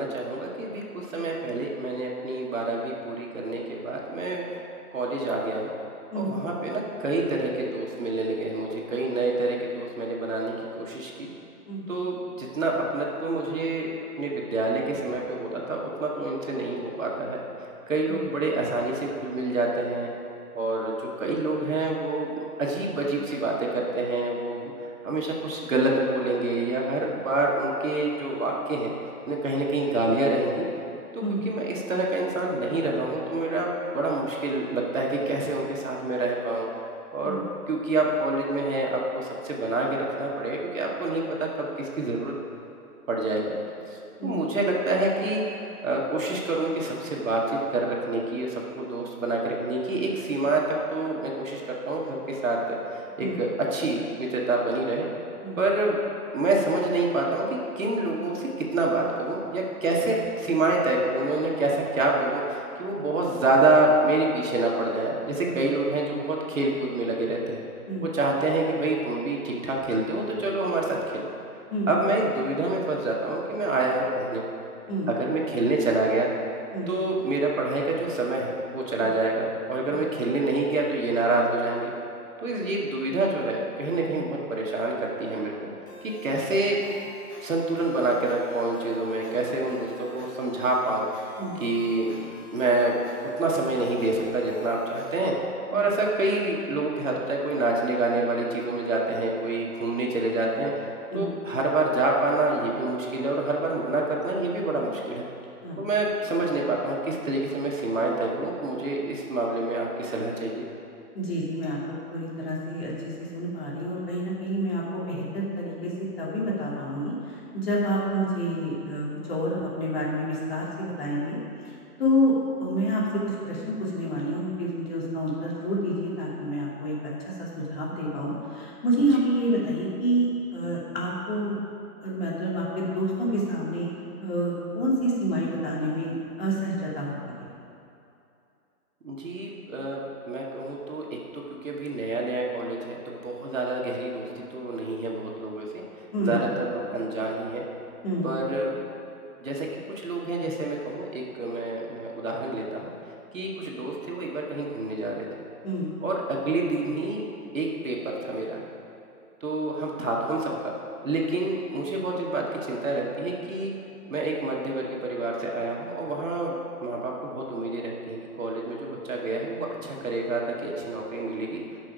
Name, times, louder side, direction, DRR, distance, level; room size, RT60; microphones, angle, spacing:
voice 1, 0.0-4.4 4.9-5.7 6.1-11.3 11.9-20.1 20.5-28.9 29.3-30.7 31.1-36.7 37.1-42.3 43.1-43.6 43.9-55.1 55.6-56.0 56.3-57.5 57.8-67.7 68.0-71.3 71.9-74.4 75.1-76.3 76.9-81.9 82.4-85.7 86.2-86.8 87.4-91.1 91.6-93.0 93.4-105.3 105.8-110.6 129.1-129.3 139.0-145.8 146.2-147.6 148.2-148.8 149.4-152.9 153.3-155.3 156.0-157.3 157.5-158.6 159.4-160.5 161.0-163.7 164.1-171.6, right 2 dB, 55° right, -2 dB, 2.0 m, -27 dB
sound 1, 85.9-95.1, left 2 dB, 15° left, 1.1 m, -46 dB
voice 2, 111.1-115.9 116.2-121.4 122.0-122.3 122.6-130.3 130.5-131.6 132.0-133.9 134.2-137.5 146.1-146.4 148.0-148.3 155.6-155.9, equal, 40° left, -5 dB, 2.7 m, -28 dB
15.0 x 6.4 x 5.0 m, 2.7 s
hypercardioid pair, 165°, 47 cm